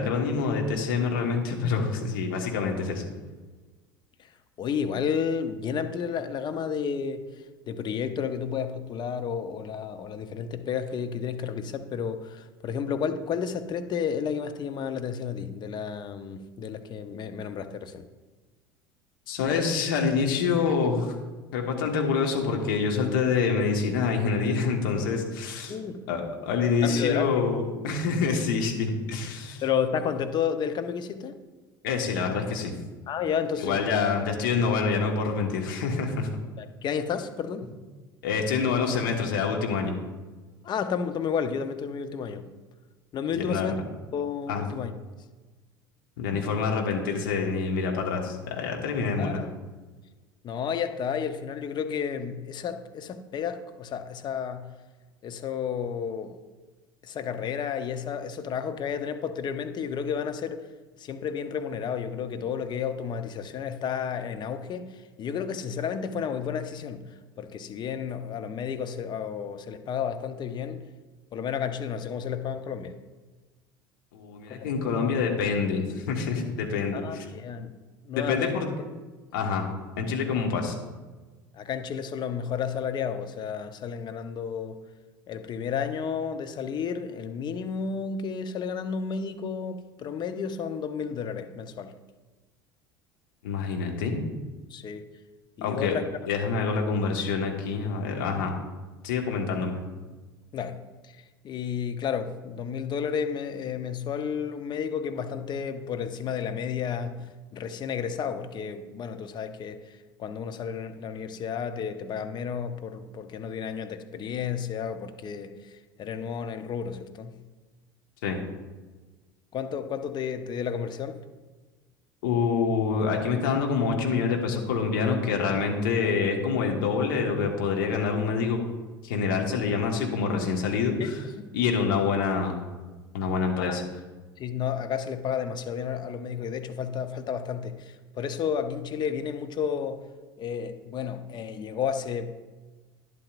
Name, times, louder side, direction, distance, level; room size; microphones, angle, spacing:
voice 1, 0.0-3.0 19.3-21.1 21.5-25.7 26.1-29.6 31.8-32.7 33.6-36.3 38.2-39.9 43.3-43.7 44.5-44.7 46.2-49.4 74.1-77.2 78.2-78.7 79.3-79.7 80.0-80.7 93.4-94.1 95.6-96.0 96.3-98.5 99.0-99.8 118.2-118.4 122.2-128.6 129.0-131.1 131.5-132.6 133.1-133.8, left 5 dB, 65° left, 1.6 m, -26 dB
voice 2, 4.6-7.2 7.7-18.0 25.7-26.1 26.8-27.5 29.6-31.4 33.1-33.9 36.6-37.7 40.6-42.5 43.1-43.8 44.1-44.9 49.2-49.5 50.4-54.7 55.2-56.4 57.0-60.7 61.0-67.0 67.4-70.8 71.3-73.0 74.5-74.7 76.9-77.7 78.1-78.6 81.5-84.8 85.3-91.9 94.7-95.1 95.6-96.1 100.5-101.1 101.4-117.3 119.5-121.2 131.0-131.6 133.6-133.9 134.4-140.0 140.4-142.3, left 7 dB, 35° left, 0.8 m, -32 dB
11.5 x 11.0 x 2.6 m
figure-of-eight pair, 70°, 12 cm